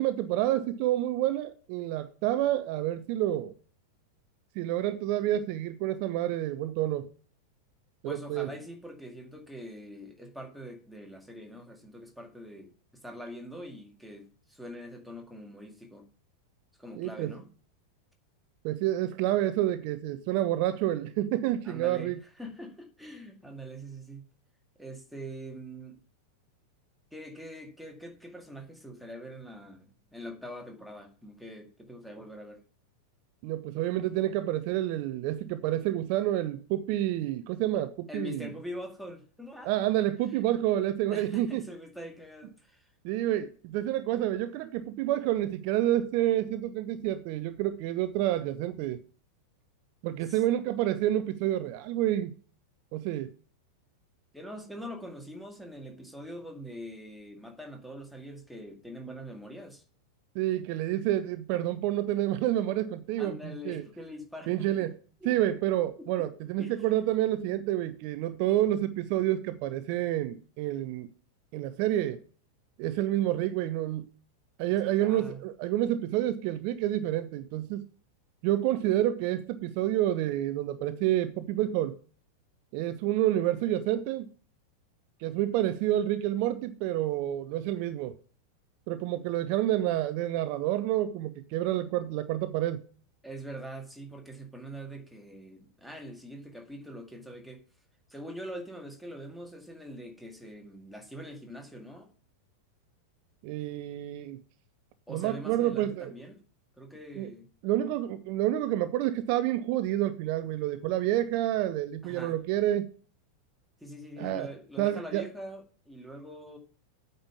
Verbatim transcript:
séptima temporada sí estuvo muy buena. En la octava, a ver si lo, si logran todavía seguir con esa madre de buen tono. Pues Pero ojalá y pues, sí, porque siento que es parte de, de la serie, ¿no? O sea, siento que es parte de estarla viendo y que suene en ese tono como humorístico. Es como sí, clave, pues, ¿no? pues sí, es clave eso de que se suena borracho el, el chingado Ándale. Rick. Ándale, sí, sí, sí. Este, mm, ¿qué, qué, qué, qué, qué personajes te gustaría ver en la, en la octava temporada? Como que, ¿qué te gustaría volver a ver? No, pues obviamente tiene que aparecer el, el este que parece gusano, el Puppy, ¿cómo se llama? El mister Puppy. Puppy Butthole. Ah, ándale, Puppy Butthole, ese güey. Ese güey está ahí cagado. Sí, güey. Entonces una cosa, güey, yo creo que Puppy Butthole ni siquiera es de este ciento treinta y siete, yo creo que es de otra adyacente. Porque ese güey nunca apareció en un episodio real, güey. O sea, Que no, que no lo conocimos en el episodio donde matan a todos los aliens que tienen buenas memorias. sí, que le dice, eh, perdón por no tener malas memorias contigo, Ándale, pinche, que le pinche disparan. le- Sí, güey, pero bueno, te tienes que acordar también lo siguiente, güey, que no todos los episodios que aparecen en, en la serie es el mismo Rick, güey. No, hay, hay unos, Ah, algunos episodios que el Rick es diferente. Entonces, yo considero que este episodio de donde aparece Poppy Hall es un universo yacente que es muy parecido al Rick y el Morty, pero no es el mismo. Pero como que lo dejaron de, na- de narrador, ¿no? Como que quiebra la, cuar- la cuarta pared. es verdad, sí, porque se ponen a hablar de que, ah, en el siguiente capítulo, quién sabe qué. Según yo, la última vez que lo vemos es en el de que se lastima en el gimnasio, ¿no? Y O no me se ve más acuerdo, pues. adelante también. Creo eh, que, Lo único, lo único que me acuerdo es que estaba bien jodido al final, güey. Lo dejó la vieja, el hijo ya no lo ajá, quiere. sí, sí, sí, lo, Ah, lo deja ¿sabes? la Ya, vieja y luego,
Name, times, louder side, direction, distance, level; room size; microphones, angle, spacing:
voice 1, 0.0-3.5 4.6-7.1 8.0-8.5 16.9-17.3 18.6-22.2 33.4-38.5 39.6-41.6 43.0-49.0 50.0-52.3 52.9-53.3 60.3-63.8 64.5-64.9 65.3-71.1 71.5-72.2 72.8-74.0 74.6-77.9 78.4-81.9 82.7-84.3 85.2-88.1 88.9-92.8 103.4-104.4 105.1-106.1 107.2-107.3 107.6-112.9 114.2-114.5 114.8-115.3, right 13 dB, 45° right, 0.6 m, -29 dB
voice 2, 8.0-12.7 13.0-16.1 16.8-17.5 21.6-24.2 24.8-26.0 27.1-32.6 38.1-39.8 41.1-42.9 50.3-50.4 54.3-59.8 63.2-64.9 65.2-65.3 66.0-66.3 66.6-66.7 74.7-75.4 93.2-97.6 98.1-102.1 105.1-106.4 106.8-107.5 112.0-112.3 113.8-116.6, equal, ahead, 2.0 m, -43 dB
8.8 x 5.4 x 7.0 m
figure-of-eight pair, 90°, 0 cm